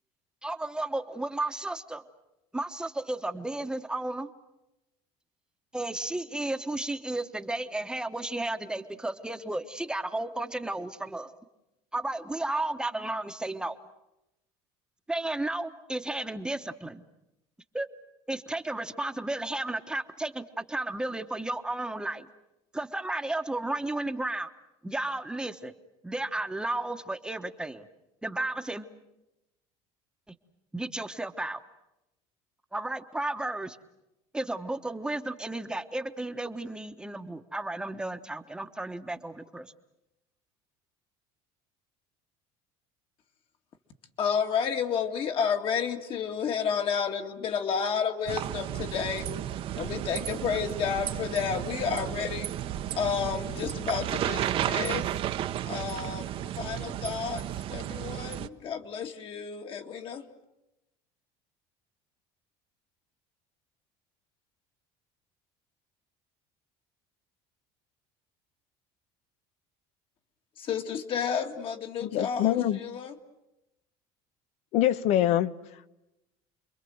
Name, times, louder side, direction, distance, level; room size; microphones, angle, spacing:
voice 1, 0.4-2.0 2.5-4.3 5.7-11.3 11.9-13.8 15.1-17.0 17.7-17.9 18.3-22.3 22.7-24.5 24.8-25.7 26.0-27.9 28.2-28.9 30.7-31.6 32.7-33.8 34.3-39.7, right 2 dB, 5° right, 1.2 m, -33 dB
voice 2, 44.2-49.3 49.8-52.6 53.0-55.1 55.6-57.4 57.7-60.2 70.6-73.1, left 7 dB, 45° left, 2.2 m, -31 dB
sound 1, 48.3-58.5, right 12 dB, 50° right, 0.9 m, -33 dB
voice 3, 72.0-72.8 74.7-75.5, left 12 dB, 65° left, 1.0 m, -24 dB
29.5 x 22.5 x 7.9 m
cardioid pair, 130°, 12 cm